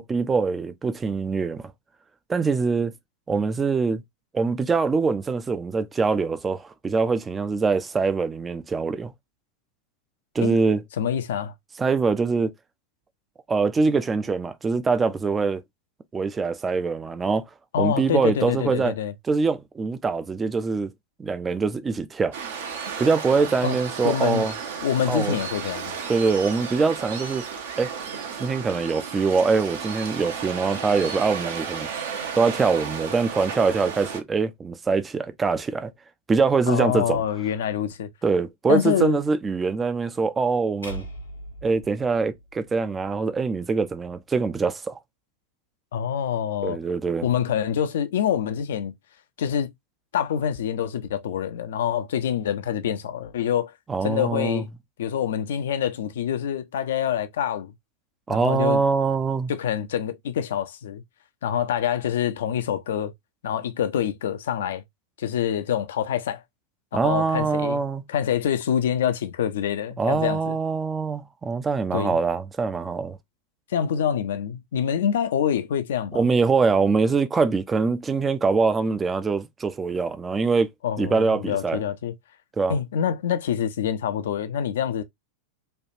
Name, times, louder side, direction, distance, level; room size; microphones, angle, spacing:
voice 1, 0.0-1.6 2.3-2.9 3.3-4.0 4.3-9.1 10.3-10.8 11.8-12.5 13.5-15.6 16.1-17.4 17.8-18.9 19.3-20.9 21.2-22.3 23.0-24.5 25.1-25.4 26.1-27.5 27.8-27.9 28.4-31.9 32.3-35.9 36.3-37.2 38.2-41.1 41.6-45.0 46.6-47.3 53.9-54.6 58.3-59.5 66.9-68.0 70.0-73.2 76.1-80.7 81.0-81.8 82.6-82.8, right 4 dB, 15° right, 0.4 m, -23 dB
voice 2, 11.0-11.5 17.7-19.1 23.6-23.8 24.0-24.5 24.8-26.0 36.7-38.1 38.7-39.2 45.9-46.8 47.2-48.9 49.4-49.7 50.1-53.7 54.0-54.7 55.0-57.7 58.3-58.8 59.5-61.0 61.4-63.1 63.4-64.8 65.2-66.4 66.9-67.8 68.1-70.6 71.9-72.2 73.7-76.2 80.8-82.1 82.7-85.0, left 9 dB, 60° left, 0.5 m, -26 dB
Waves surf, 22.3-34.2, right 6 dB, 55° right, 0.7 m, -33 dB
sound 1, 40.8-43.1, equal, 80° left, 0.9 m, -40 dB
3.2 x 2.3 x 2.6 m
figure-of-eight pair, 90°, 0 cm